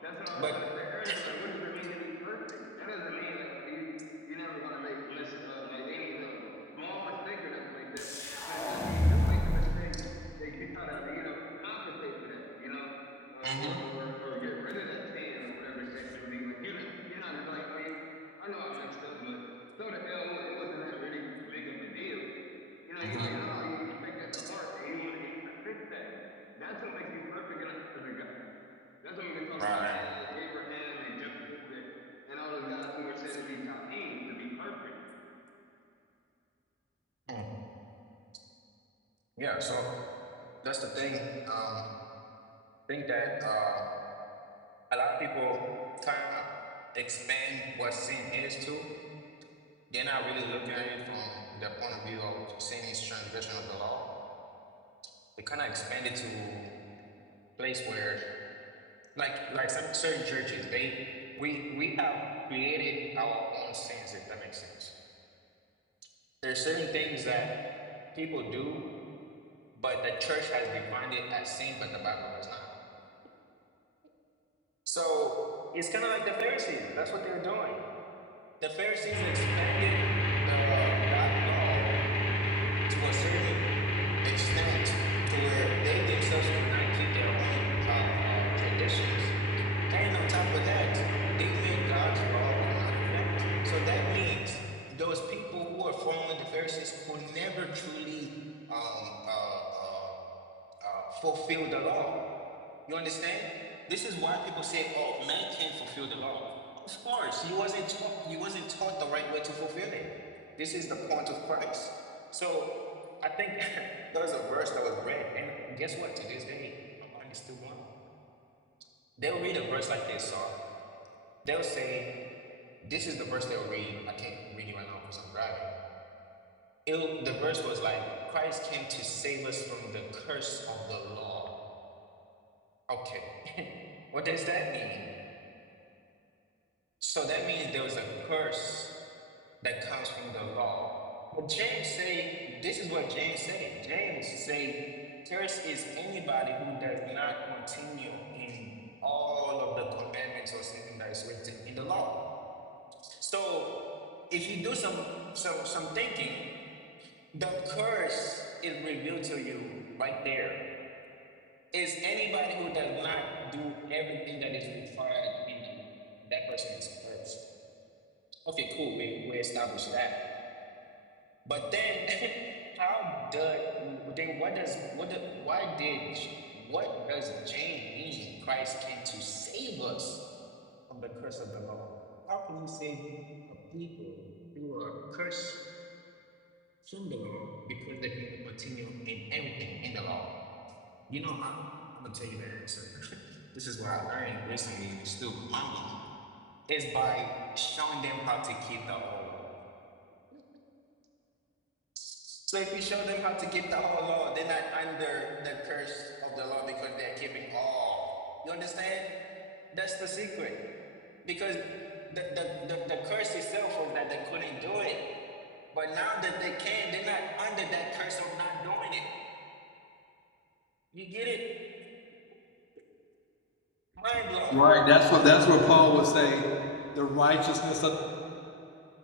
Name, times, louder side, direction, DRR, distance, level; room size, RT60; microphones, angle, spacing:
voice 1, 0.0-3.9 4.3-8.1 8.4-10.0 10.4-12.9 13.3-18.0 18.4-19.4 19.8-22.3 22.9-26.2 26.6-28.3 29.0-31.8 32.2-34.9, left 1 dB, 75° left, -2 dB, 1.4 m, -40 dB
sound 1, 8.0-9.9, left 1 dB, 15° left, 0.4 m, -29 dB
voice 2, 13.4-13.8 23.0-23.3 24.3-24.4 29.6-30.0 37.3-37.5 39.4-39.9 40.6-41.8 42.9-43.8 44.9-45.6 46.0-46.5 46.9-48.9 49.9-54.0 55.5-56.7 57.6-58.3 59.2-60.9 61.4-62.2 62.5-64.9 66.4-67.5 68.1-68.8 69.8-72.7 74.9-75.3 75.7-77.8 78.6-80.0 80.4-81.9 82.9-83.6 84.2-84.9 85.3-87.6 87.9-89.3 89.9-91.0 91.3-93.3 93.6-94.6 94.9-98.3 98.7-100.2 100.8-102.2 102.9-103.5 103.9-106.4 106.8-110.1 110.6-111.9 112.3-112.6 113.2-113.8 114.1-116.7 117.0-117.9 119.2-120.5 121.4-122.1 122.8-125.7 126.9-131.6 132.9-133.7 134.1-135.1 137.0-138.9 139.6-140.9 141.3-144.7 145.3-148.7 149.0-152.2 153.0-153.7 154.3-155.0 155.3-156.4 157.0-160.6 161.7-165.8 166.3-167.4 168.5-170.1 171.5-172.3 172.7-180.2 180.9-181.9 182.3-183.0 183.5-184.2 184.5-185.6 186.9-190.3 191.1-191.7 192.0-193.2 193.5-195.9 196.7-197.3 197.6-199.4 200.3-200.4 202.0-208.1 208.4-209.1 209.7-210.5 211.2-211.6 212.1-215.0 215.7-219.1 220.9-221.4 224.0-224.6, right 3 dB, 70° right, 3 dB, 0.8 m, -34 dB
sound 2, 79.1-94.2, equal, 30° left, 1.4 m, -30 dB
voice 3, 224.5-226.4 227.0-227.9, left 3 dB, 90° left, 5 dB, 0.6 m, -21 dB
12.0 x 11.5 x 2.2 m, 2.7 s
head